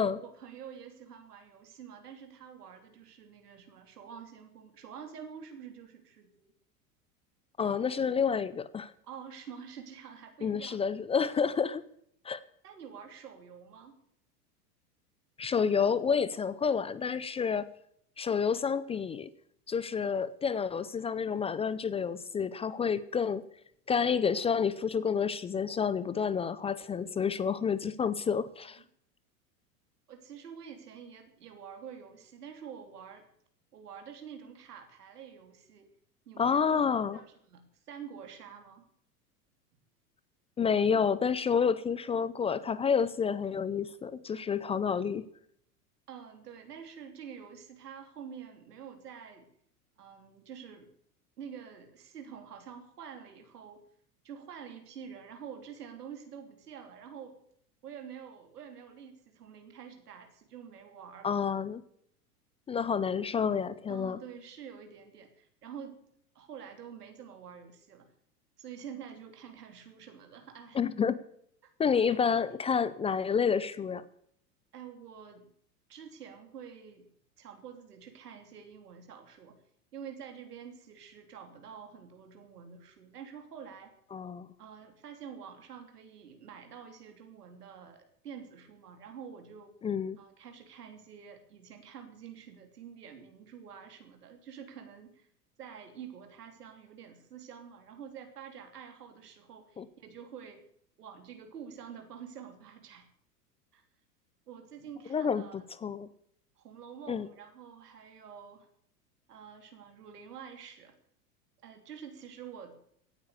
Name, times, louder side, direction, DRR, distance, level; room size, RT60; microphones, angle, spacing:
voice 1, 0.0-6.5 9.0-10.8 12.6-13.9 28.3-28.9 30.1-33.3 33.7-35.9 36.2-38.9 46.1-49.5 50.0-50.9 51.4-53.8 54.2-57.4 57.8-61.3 63.9-66.0 66.3-68.1 68.6-70.8 71.6-71.7 72.1-72.2 74.7-75.5 75.9-77.1 77.4-79.6 79.9-83.9 84.6-89.7 90.2-95.3 95.6-100.6 101.0-103.1 103.7-103.8 104.5-105.6 106.6-108.7 109.3-110.9 111.6-112.8, right 7 dB, 75° right, 5 dB, 3.3 m, -48 dB
voice 2, 7.6-8.9 10.4-11.8 12.2-12.4 15.4-17.7 18.2-19.3 19.7-23.4 23.9-28.8 36.4-37.2 40.6-45.3 61.2-61.8 62.7-64.2 70.7-71.2 71.8-74.0 84.1-84.5 89.8-90.2 99.8-99.9 105.1-105.4 105.8-106.1 107.1-107.3, left 6 dB, 15° left, 17 dB, 0.5 m, -29 dB
17.0 x 9.5 x 6.7 m, 0.67 s
hypercardioid pair, 90°, 47 cm